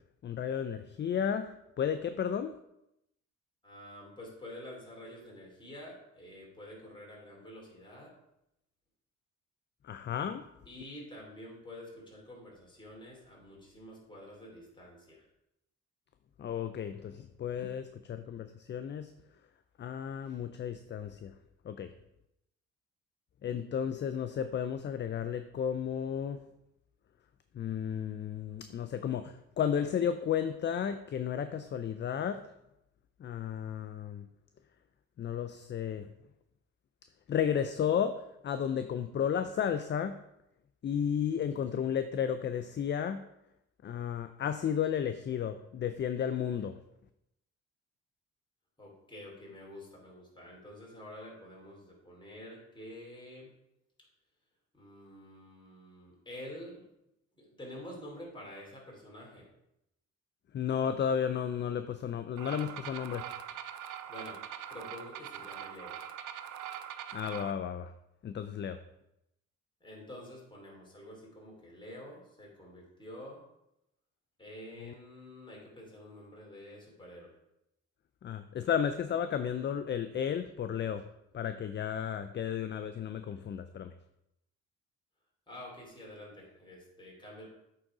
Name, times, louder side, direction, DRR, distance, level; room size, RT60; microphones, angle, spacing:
voice 1, 0.2-2.5 9.8-10.4 16.4-19.1 19.8-21.3 21.6-21.9 23.4-26.4 27.5-32.4 33.2-34.3 35.2-36.1 37.3-40.2 40.8-43.2 43.8-46.8 60.5-63.3 67.1-67.9 68.2-68.8 74.8-74.9 78.2-81.0 81.3-83.9, left 8 dB, 40° left, 10 dB, 0.4 m, -33 dB
voice 2, 3.6-8.1 10.7-15.2 48.8-53.5 54.7-56.8 57.4-59.5 64.1-64.4 64.7-66.0 69.8-73.4 74.4-77.3 85.5-87.5, left 1 dB, 15° left, -3 dB, 3.1 m, -48 dB
sound 1, 62.4-67.5, right 10 dB, 80° right, 0.6 m, -43 dB
8.5 x 3.9 x 4.8 m, 0.84 s
cardioid pair, 90°, 30 cm